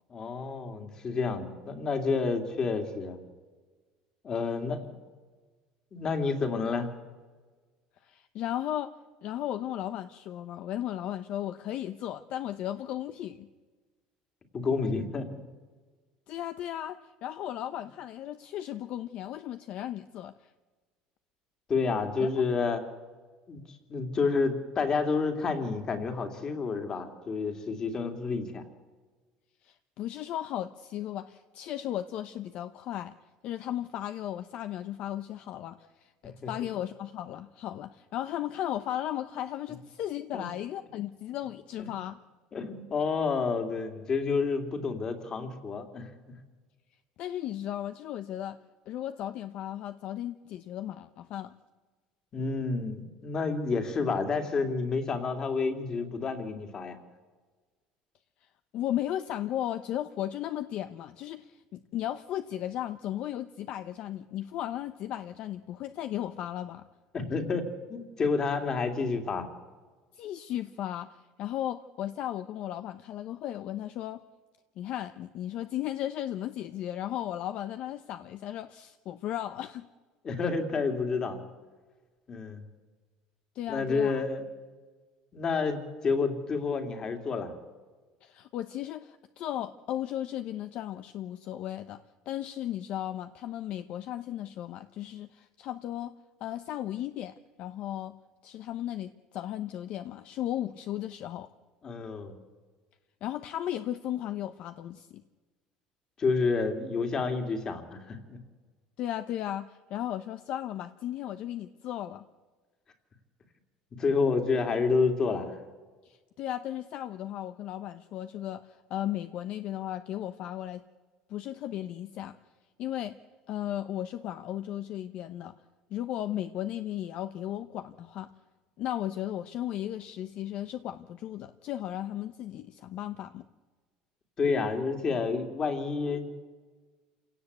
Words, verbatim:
哦，是这样的，那那这确实，呃，那那你怎么了呢？然后，然后我跟我老板说嘛，我跟我老板说我可以做，但我觉得不公平。不公平。对呀，对呀。然后我老板看了一下，说确实不公平啊，为什么全让你做？对呀，就然后是，嗯就是大家都是看你感觉好欺负是吧？就是实习生资历浅。不是说好欺负吧，确实我做事比较快，就是他们发给我，我下一秒就发过去好了，呃发给我说好了好了，然后他们看到我发的那么快，他们就刺激起来，一个很激动，一直发。哦，对，你这就是不懂得藏拙。但是你知道吗？就是我觉得如果早点发的话，早点解决个麻烦。嗯，那也是吧，但是你没想到他会一直不断的给你发呀。我没有想过，觉得活就那么点嘛，就是你你要付几个账，总共有几百个账，你你付完了那几百个账，你不会再给我发了吧？结果他们还继续发。继续发。然后我下午跟我老板开了个会，我跟他说，你看你你说今天这事儿怎么解决？然后我老板在那想了一下，说我不知道。他也不知道。嗯，对呀，那对呀。这那结果最后你还是做了。我其实做欧洲这边的账我是无所谓的，但是你知道吗？他们美国上线的时候嘛，就是差不多呃下午一点，然后是他们那里早上九点嘛，是我午休的时候，嗯，然后他们也会疯狂给我发东西。就是邮箱一直响。对呀，对呀，然后我说算了吧，今天我就给你做了。最后这还是都是做了。对呀，但是下午的话，我跟老板说，这个呃，美国那边的话给我发过来不是特别理想，因为呃我是管欧洲这一边的，如果美国那边也要给我管的话，那我觉得我身为一个实习生是管不住的，最好让他们自己想办法嘛。对呀，而且万一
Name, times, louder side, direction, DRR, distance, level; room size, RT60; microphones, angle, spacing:
voice 1, 0.1-3.2 4.2-4.9 5.9-6.9 14.5-15.4 21.7-22.8 23.5-23.6 23.9-28.6 36.4-36.5 40.3-40.4 41.8-41.9 42.5-46.1 52.3-57.0 67.1-69.5 80.2-81.4 82.3-82.7 83.7-84.5 85.3-87.5 101.8-102.4 106.2-108.4 114.0-115.6 134.4-136.3, left 4 dB, 30° left, 6 dB, 2.9 m, -29 dB
voice 2, 8.0-8.9 9.2-13.5 16.3-20.5 22.2-22.3 29.6-33.1 33.4-42.2 47.2-48.6 48.9-51.5 58.4-58.5 58.7-66.8 70.1-74.2 74.8-79.9 83.5-84.2 88.2-92.0 92.3-96.1 96.4-98.2 98.4-101.5 103.2-105.2 109.0-112.2 116.0-120.8 121.3-122.4 122.8-123.2 123.5-125.5 125.9-128.3 128.8-133.4, left 12 dB, 50° left, 11 dB, 0.9 m, -35 dB
28.5 x 17.5 x 8.3 m, 1.4 s
cardioid pair, 155°, 2 cm